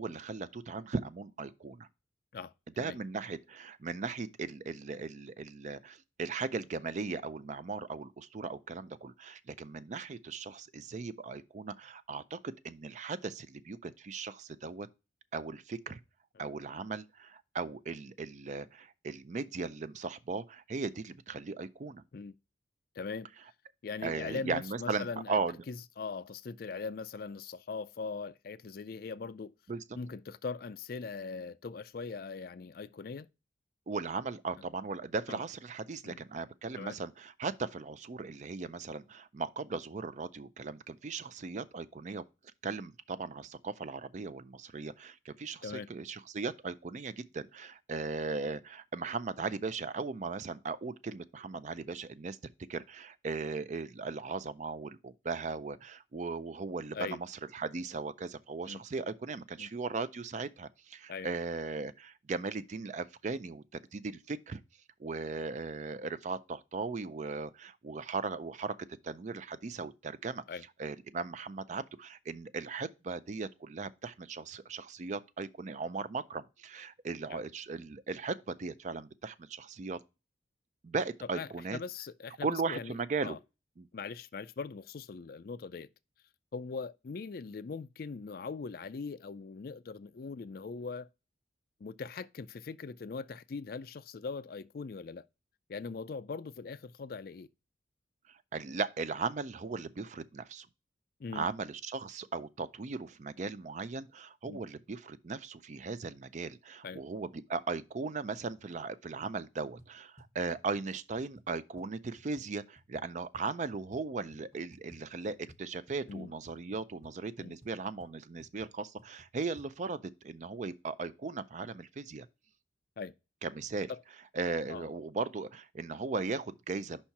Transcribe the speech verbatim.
هو اللي خلّى توت عنخ آمون أيقونة. آه، ده أيوه. من ناحية من ناحية ال ال ال ال الحاجة الجمالية أو المعمار أو الأسطورة أو الكلام ده كلّه، لكن من ناحية الشخص إزاي يبقى أيقونة، أعتقد إن الحدث اللي بيوجد فيه الشخص دوّة أو الفكر أو العمل أو ال ال الميديا اللي مصاحباه، هي دي اللي بتخلّيه أيقونة. إمم، تمام. يعني آآ الإعلام يعني نفسه مثلًا مثلًا آه، د التركيز آه، تسليط الإعلام مثلًا، الصحافة، الحاجات اللي زي دي، هي برضه بالضبط. ممكن تختار أمثلة تبقى شوية يعني أيقونية؟ والعمل آه آه، طبعًا، وال ده في آه، العصر الحديث، إمم، لكن أنا باتكلّم تمام. مثلًا حتى في العصور اللي هي مثلًا ما قبل ظهور الراديو والكلام ده، كان في شخصيات أيقونية وبتتكلّم طبعًا عن الثقافة العربية والمصرية، كان في شخصي تمام. ك شخصيات أيقونية جدًا، آآ محمد علي باشا، أول ما مثلًا أقول كلمة محمد علي باشا الناس تفتكر آآ ال العظمة والأُبّهة و و وهو اللي بنى أيوه. مصر الحديثة وكذا، فهو إمم، شخصية أيقونية، ما كانش إمم، في و راديو ساعتها. أيوه. آآ جمال الدين الأفغاني وتجديد الفكر، وآآ رفاعة الطهطاوي و وحر وحركة التنوير الحديثة والترجمة، أيوه. آآ الإمام محمد عبده، إن الحقبة ديّة كلّها بتحمل شخص شخصيات أيقونية، عمر مكرم، الع أيوه. الش ال الحقبة ديّة فعلًا بتحمل شخصيات بقت طب أ إحنا أيقونات بس إحنا كل بس واحد في يعني مجاله. آه، إمم. معلش، معلش برضه بخصوص ال النقطة ديّة، هو مين اللي ممكن نعوّل عليه أو نقدر نقول إن هو متحكّم في فكرة إن هو تحديد هل الشخص دوّة أيقوني والّا لأ؟ يعني الموضوع برضه في الآخر خاضع لإيه؟ ال لأ، العمل هو اللي بيفرض نَفْسه. إمم، عمل الشخص أو تطويره في مجال معيّن إمم، هو اللي بيفرض نَفْسه في هذا المجال، أيوه. وهو بيبقى أيقونة مثلًا في الع في العمل دوّة. آآ أينشتاين أيقونة الفيزيا، لأنه عمله هو ال ال اللي خلّاه اكتشافاته إمم، ونظرياته ونظرية إمم، النسبية العامة والن النسبية الخاصة، هي اللي فرضت إن هو يبقى أيقونة في عالم الفيزيا أيوه. كمثال. طب آآ آه، وبرضه إن هو ياخد جايزة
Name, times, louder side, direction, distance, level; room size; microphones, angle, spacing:
voice 1, 0.0-1.9 2.8-14.9 15.3-16.0 16.4-22.0 24.0-25.6 29.7-29.8 33.9-42.2 42.6-52.4 52.7-63.6 63.9-64.6 65.0-68.8 69.0-70.4 70.8-80.0 80.8-81.8 82.4-83.4 83.8-83.9 98.3-100.7 101.3-122.3 123.4-123.9 124.3-127.0, right 4 dB, 40° right, 0.4 m, -38 dB
voice 2, 2.3-3.0 22.1-22.4 23.0-23.3 23.8-25.4 25.7-29.5 30.0-33.3 35.3-35.4 36.0-36.2 36.8-37.0 45.6-45.9 56.9-57.2 58.7-58.8 59.6-59.7 61.1-61.3 70.5-70.6 77.3-77.4 81.3-82.9 83.2-83.4 83.9-85.9 86.5-91.1 91.8-95.2 95.7-97.5 101.2-101.5 104.4-104.6 106.8-107.0 116.1-116.3 117.4-117.5 123.0-123.1 123.9-124.0 124.7-124.9, left 4 dB, 50° left, 0.4 m, -41 dB
sound 1, 107.9-108.0 108.4-108.8 109.0-114.0 114.3-119.7, equal, 15° right, 1.0 m, -60 dB
5.5 x 4.3 x 5.8 m
head